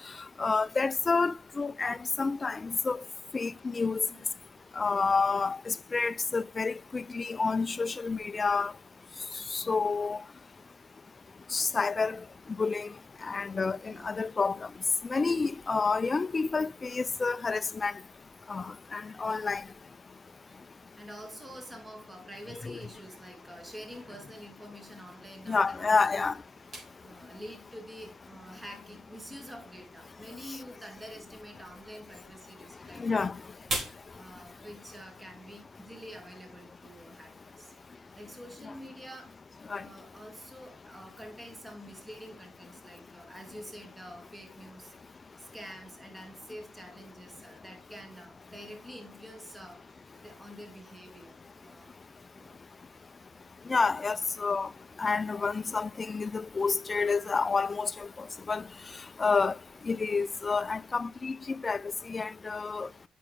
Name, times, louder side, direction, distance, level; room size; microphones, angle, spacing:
voice 1, 0.4-3.0 3.3-4.1 4.8-8.7 9.5-10.2 11.5-12.2 12.6-12.9 13.2-14.6 15.1-17.9 18.5-19.6 22.7-22.8 25.5-26.3 33.0-33.3 39.7-39.8 53.7-54.7 55.0-57.9 58.5-58.6 59.2-59.5 59.9-61.4 61.6-61.8 62.1-62.9, left 4 dB, 30° left, 0.3 m, -29 dB
voice 2, 4.1-4.8 7.7-7.8 13.8-14.3 15.0-15.4 16.3-16.4 20.3-26.3 27.0-33.4 34.1-37.7 38.2-39.4 39.7-51.9 52.3-52.6 62.7-62.9, equal, 15° right, 2.0 m, -48 dB
sound 1, 26.7-37.5, right 2 dB, 45° right, 4.1 m, -45 dB
8.3 x 6.1 x 3.2 m
cardioid pair, 90°, 0 cm